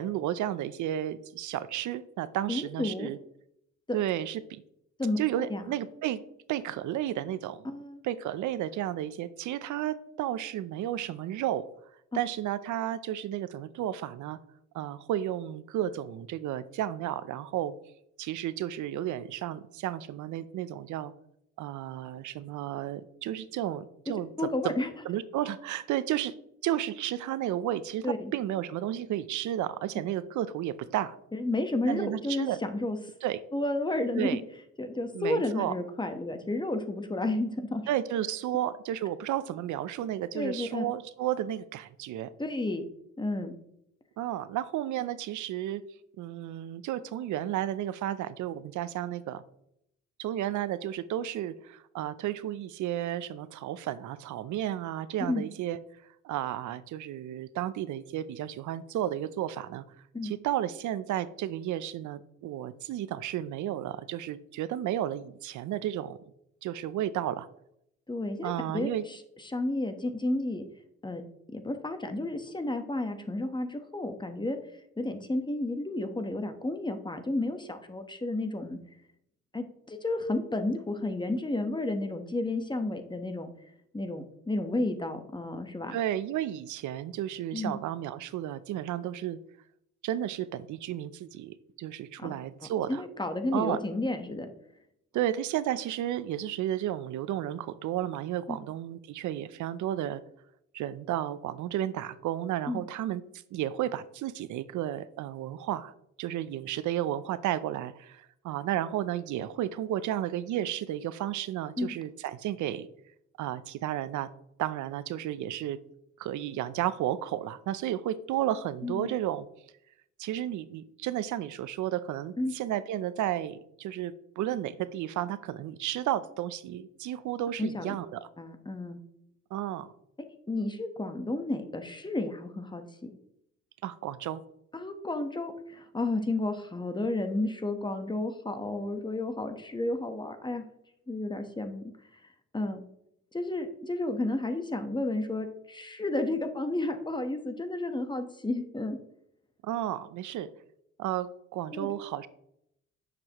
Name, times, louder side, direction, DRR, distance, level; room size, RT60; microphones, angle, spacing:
voice 1, 0.0-3.2 3.9-4.6 5.2-6.2 6.5-7.6 8.0-11.6 12.1-14.4 14.7-17.7 18.2-21.1 21.6-24.3 24.6-24.7 25.0-26.3 26.6-31.2 31.9-32.6 33.2-33.4 34.2-34.4 35.1-35.7 37.9-42.3 44.2-45.8 46.2-49.4 50.2-55.8 56.2-59.8 60.2-66.2 66.6-67.5 68.4-69.0 85.9-89.4 90.0-93.0 93.5-93.8 95.1-100.2 100.7-103.2 103.5-105.9 106.2-112.9 113.4-114.3 114.6-115.8 116.2-119.5 120.2-128.3 129.5-129.9 133.8-134.4 149.6-150.5 151.0-152.3, right 12 dB, 75° right, 16 dB, 0.5 m, -32 dB
voice 2, 2.5-3.1 3.9-4.0 5.0-5.2 5.5-5.6 7.6-8.0 12.1-12.2 24.1-24.9 28.0-28.3 31.3-33.0 33.5-34.4 34.8-37.8 40.3-40.8 42.4-42.8 43.2-43.6 55.3-55.5 60.1-60.3 68.1-70.6 71.0-71.2 71.5-74.6 75.0-78.8 79.5-83.5 83.9-86.0 87.5-87.8 92.2-92.3 92.9-94.5 98.5-98.6 102.7-102.8 111.8-111.9 118.8-119.1 122.4-122.5 127.6-127.9 128.4-129.0 130.5-133.1 134.7-140.6 141.1-141.8 142.5-142.8 143.3-149.0 151.7-151.9, left 2 dB, 15° left, 7 dB, 1.1 m, -32 dB
9.6 x 6.7 x 3.0 m, 0.75 s
cardioid pair, 90°, 30 cm